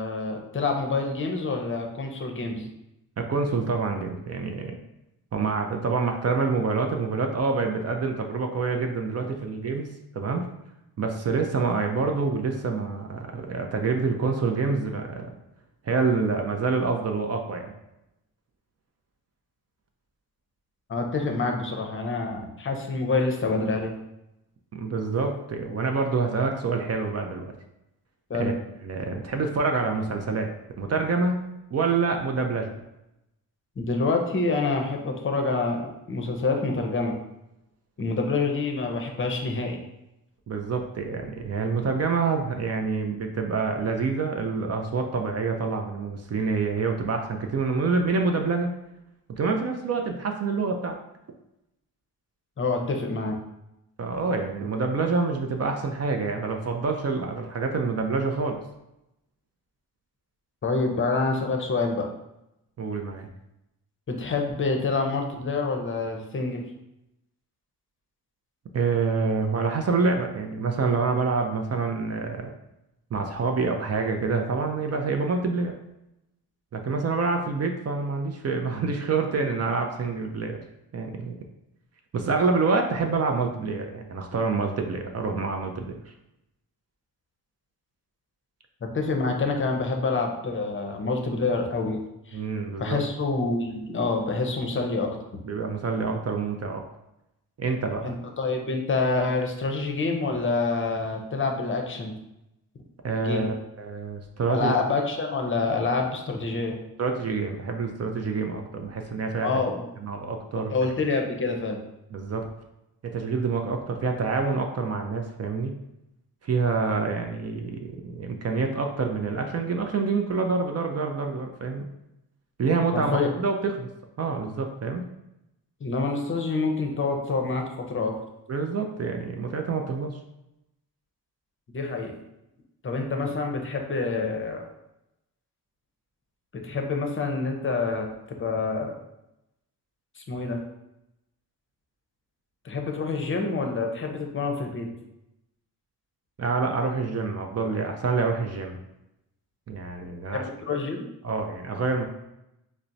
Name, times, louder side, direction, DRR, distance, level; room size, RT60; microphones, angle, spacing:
voice 1, 0.0-2.7 20.9-23.9 28.3-28.5 33.8-37.2 38.0-39.8 52.6-53.4 60.6-62.1 64.1-66.6 88.8-92.0 92.3-92.4 92.8-95.1 98.0-102.1 103.2-103.5 104.5-106.8 109.4-109.8 110.7-111.8 122.9-123.3 125.8-128.1 131.7-132.1 132.8-134.6 136.5-138.1 138.4-138.9 140.2-140.6 142.6-144.9 150.3-151.0, left 3 dB, 30° left, 3 dB, 0.6 m, -27 dB
voice 2, 3.2-4.8 5.3-9.9 10.1-10.4 11.0-15.3 15.8-17.7 24.7-27.5 28.3-28.5 28.8-30.5 30.8-31.4 31.7-32.8 40.5-48.7 49.4-50.9 54.0-58.6 62.8-63.3 68.7-72.5 73.1-75.7 76.7-80.6 80.9-81.3 82.1-85.9 92.3-93.0 95.4-96.8 97.6-98.1 103.0-104.7 107.0-109.5 110.0-110.9 112.1-112.5 113.0-115.7 116.4-121.9 122.6-123.9 124.2-125.0 128.5-130.2 146.4-148.8 149.7-150.4 151.2-152.0, right 4 dB, 40° right, 3 dB, 0.5 m, -27 dB
4.4 x 2.0 x 2.6 m, 0.88 s
cardioid pair, 70°, 40 cm